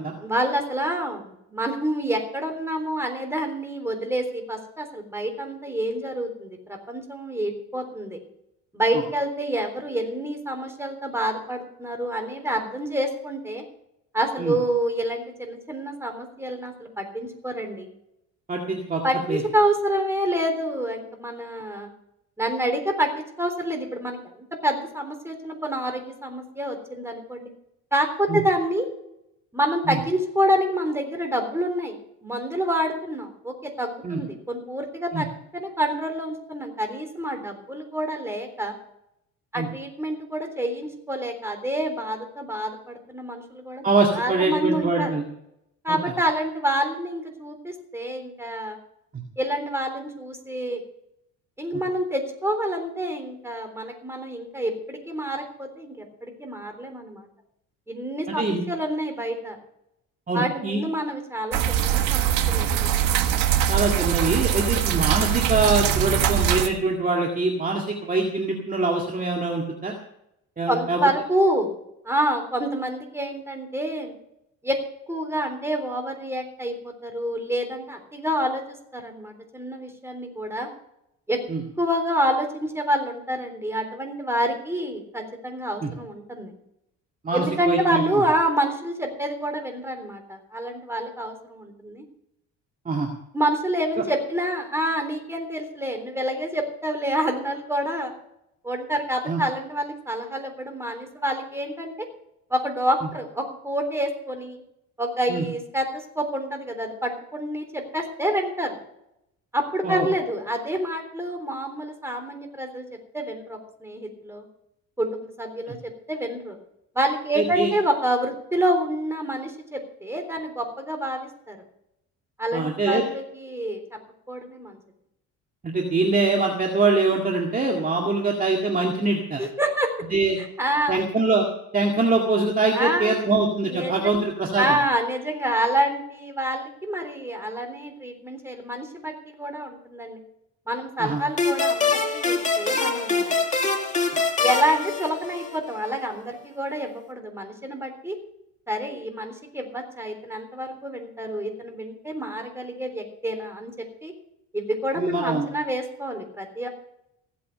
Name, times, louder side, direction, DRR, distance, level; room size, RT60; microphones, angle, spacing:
voice 1, 0.2-8.2 8.7-13.6 14.1-17.9 19.0-21.9 22.4-23.1 23.4-27.5 27.9-28.9 29.5-38.7 39.5-43.8 44.1-45.1 45.8-48.8 49.4-50.8 51.6-57.3 57.9-59.6 60.3-62.9 70.7-71.7 72.0-74.1 74.6-74.8 75.1-78.6 78.9-80.7 81.3-81.4 81.8-86.5 87.3-92.0 93.3-98.1 98.6-101.9 102.5-104.6 105.0-108.8 109.5-112.9 113.1-114.4 115.0-115.8 116.1-116.6 117.0-121.6 122.4-123.8 124.3-124.8 129.4-129.9 130.4-131.0 132.7-133.2 133.7-134.3 134.5-140.2 140.7-143.4 144.4-148.2 148.7-154.1 154.5-156.7, right 1 dB, 10° right, 5 dB, 3.6 m, -27 dB
voice 2, 18.5-19.0 19.3-19.4 28.3-28.4 29.9-30.0 34.0-34.2 35.1-35.2 39.6-39.7 43.8-45.2 45.9-46.0 51.7-51.8 58.3-58.6 60.3-60.8 63.7-69.9 70.6-71.0 81.5-81.6 85.8-85.9 87.2-88.2 92.9-93.1 99.2-99.4 105.3-105.4 109.8-110.1 117.4-117.7 122.5-123.0 125.6-129.4 130.1-130.4 130.9-131.5 131.7-134.8 141.0-141.2 155.0-155.5, right 3 dB, 25° right, 1 dB, 2.0 m, -23 dB
sound 1, 61.5-66.7, right 10 dB, 75° right, 1.4 m, -22 dB
sound 2, 141.4-145.7, left 4 dB, 20° left, 2.0 m, -24 dB
15.5 x 8.5 x 6.7 m, 0.79 s
cardioid pair, 100°, 33 cm